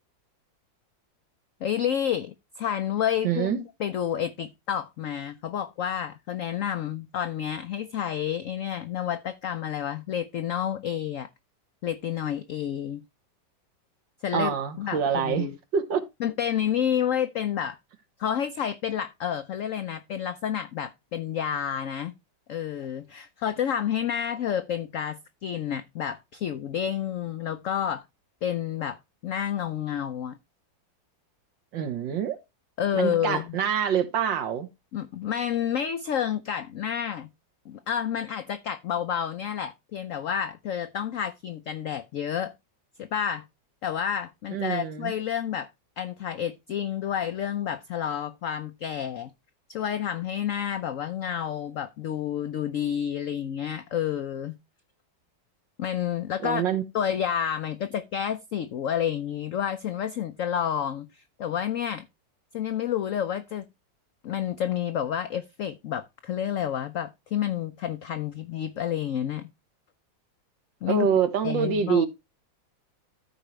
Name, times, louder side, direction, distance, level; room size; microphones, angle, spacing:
voice 1, 1.6-11.3 11.8-13.0 14.2-15.6 16.2-17.8 18.2-22.1 22.5-28.0 28.4-30.4 32.8-33.6 34.9-37.3 37.7-42.5 43.0-43.4 43.8-45.7 46.0-49.3 49.7-54.6 55.8-56.6 56.9-62.1 62.5-63.7 64.2-69.5 70.8-71.1 71.4-72.1, left 9 dB, 70° left, 0.7 m, -29 dB
voice 2, 3.2-3.6 14.3-16.0 31.7-32.4 32.9-34.7 44.5-45.1 56.4-56.8 70.9-72.1, right 8 dB, 80° right, 1.9 m, -26 dB
13.5 x 4.6 x 3.1 m
omnidirectional pair, 2.0 m